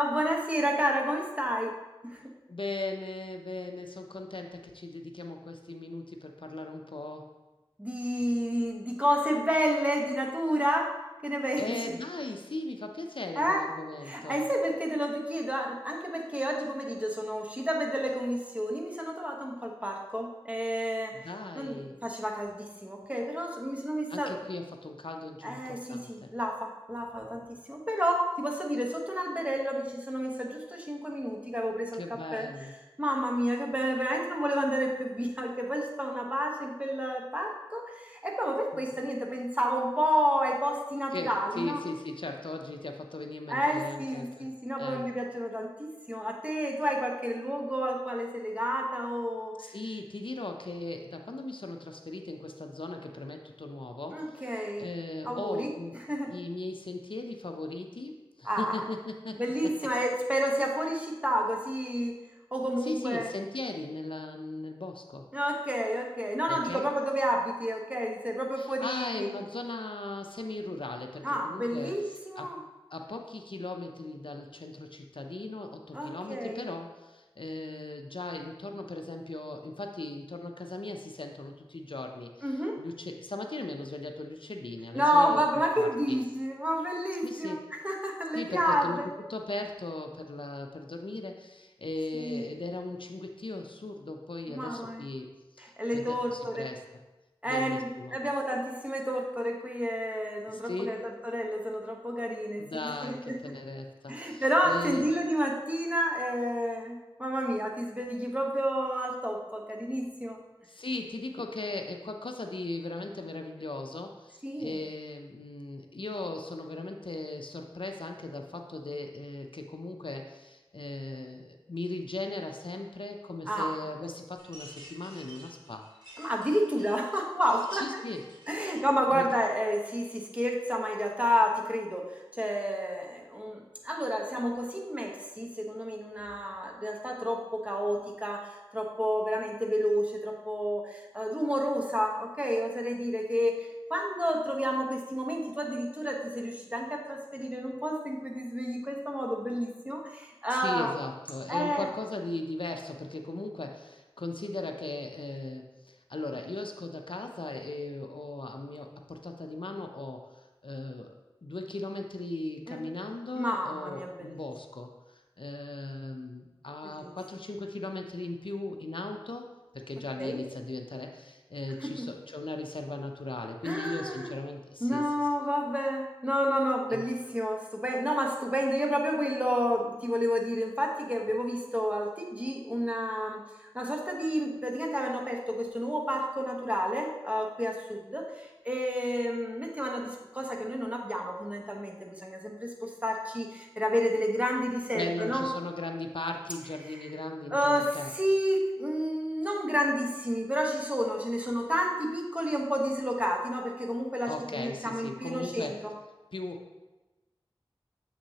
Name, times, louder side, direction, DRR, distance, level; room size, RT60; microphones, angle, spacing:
voice 1, 0.0-1.8 2.0-2.2 7.8-10.9 11.2-12.0 13.4-13.7 14.0-21.1 21.5-24.3 25.4-27.4 27.7-32.5 33.0-41.8 43.5-49.5 54.1-54.9 55.3-55.7 56.1-56.3 58.4-58.8 59.3-62.1 62.5-63.3 65.3-69.3 71.2-72.6 75.9-76.6 82.4-82.8 84.9-89.1 92.1-92.5 94.5-95.1 95.6-96.7 97.4-101.0 101.2-103.3 104.1-110.4 114.4-114.8 123.5-123.7 124.0-124.1 126.2-128.0 128.5-132.1 132.4-138.5 138.7-150.9 151.5-151.9 162.7-162.8 163.3-164.4 167.0-167.1 170.2-170.4 173.6-174.3 174.8-183.4 183.7-195.5 196.9-197.1 197.5-205.9, equal, 15° right, 0 dB, 1.1 m, -30 dB
voice 2, 2.5-7.2 11.5-14.4 21.1-21.9 24.1-26.3 31.9-32.7 38.7-38.9 41.1-44.5 44.8-45.0 49.6-56.0 56.3-59.4 62.8-65.3 66.5-66.9 68.6-71.9 72.4-72.5 72.9-85.4 85.8-86.2 87.2-87.6 88.3-89.0 89.3-95.3 95.5-96.8 97.5-98.2 100.5-100.9 102.6-105.0 110.7-125.8 127.7-128.2 129.1-129.3 150.5-161.1 161.4-169.5 169.7-175.0 176.9-177.0 194.9-198.1 204.3-205.7 206.3-206.8, left 2 dB, 60° left, 4 dB, 0.5 m, -38 dB
sound 1, 124.4-128.9, right 1 dB, 50° right, 2.2 m, -51 dB
6.9 x 5.9 x 2.8 m, 1.1 s
wide cardioid pair, 45°, 10 cm